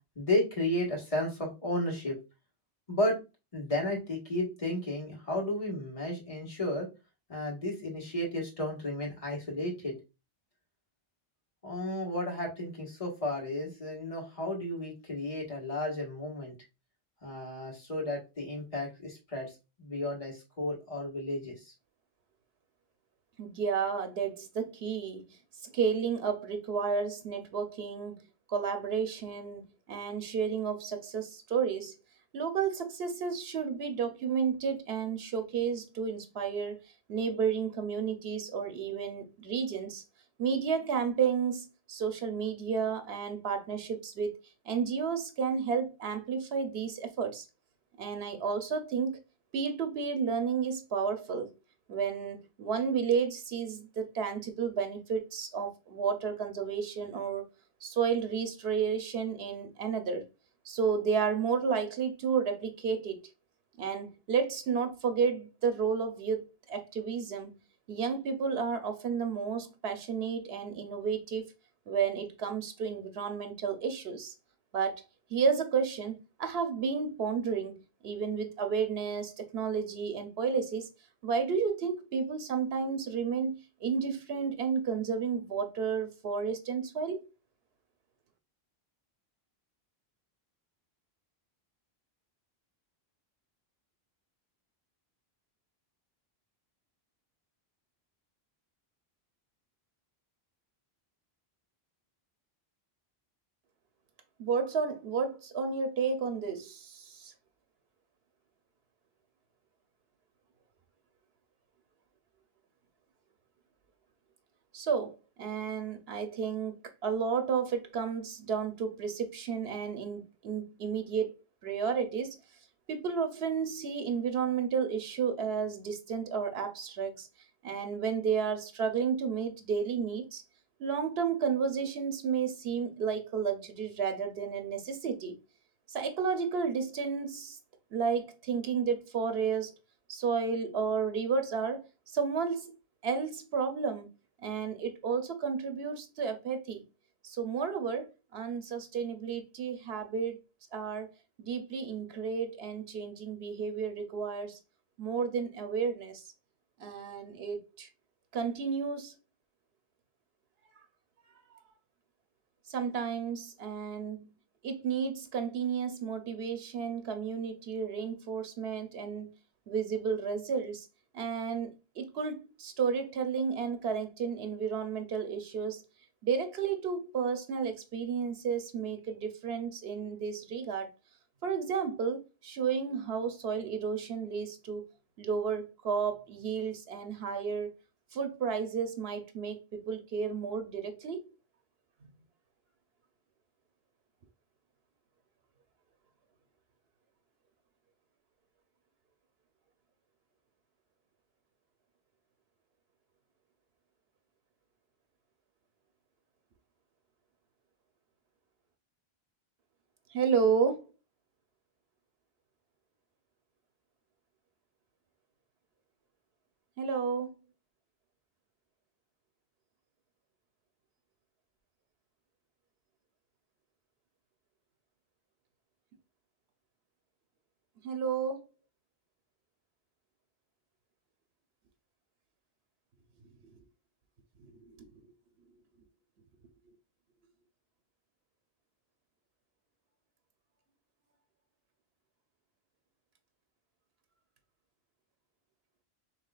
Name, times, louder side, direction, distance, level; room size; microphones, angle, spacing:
voice 1, 0.1-2.1 2.9-3.2 3.5-6.9 7.3-9.9 11.6-16.5 17.2-19.5 19.8-21.7, left 1 dB, 35° left, 1.5 m, -33 dB
voice 2, 23.4-25.2 25.6-28.2 28.5-32.0 32.3-36.8 37.1-40.0 40.4-44.3 44.7-47.4 48.0-49.2 49.5-51.5 51.9-57.5 57.8-60.2 60.6-63.3 63.8-67.6 67.9-71.5 71.9-74.3 74.7-75.0 75.3-80.9 81.2-83.6 83.8-87.2 104.4-107.3 114.7-116.8 117.0-122.3 122.9-127.3 127.6-130.4 130.8-135.3 135.9-137.6 137.9-139.8 140.1-141.9 142.1-142.7 143.0-144.1 144.4-146.8 147.2-150.4 150.7-151.1 151.4-154.6 155.0-156.2 156.8-157.9 158.3-159.1 161.5-161.6 162.7-164.3 164.6-169.3 169.7-170.9 171.1-171.7 172.0-175.8 176.2-180.9 181.4-184.8 185.2-187.7 188.1-191.2 192.0-192.1 210.1-210.9 216.8-217.3 227.8-228.4 234.6-235.1, right 6 dB, 80° right, 1.0 m, -32 dB
5.8 x 3.0 x 2.3 m
omnidirectional pair, 1.0 m